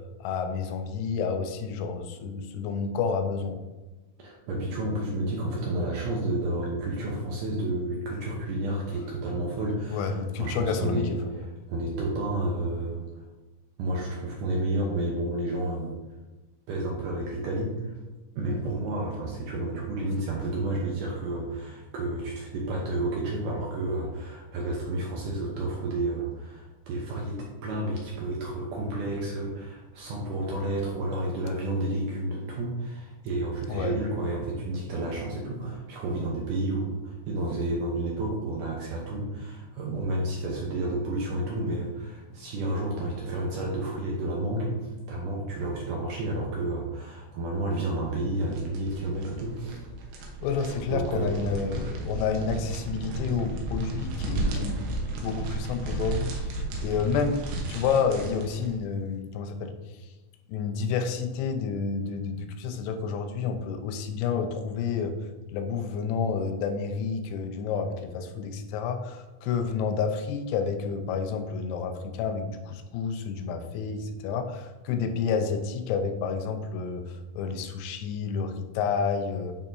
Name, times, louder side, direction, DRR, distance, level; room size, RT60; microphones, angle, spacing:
voice 1, 0.2-3.6 9.9-11.4 18.5-18.7 33.7-34.0 50.4-54.8 55.2-56.5 56.8-59.7 60.0-60.1 60.5-65.2 65.5-79.6, left 5 dB, 85° left, 6 dB, 2.8 m, -30 dB
voice 2, 4.2-11.2 11.7-13.2 13.8-16.0 16.7-18.0 18.4-49.8 50.5-51.6, right 1 dB, 75° right, -2 dB, 2.0 m, -31 dB
sound 1, 48.1-58.8, right 2 dB, 90° right, 3.2 m, -34 dB
11.0 x 4.3 x 2.7 m, 1.1 s
omnidirectional pair, 4.7 m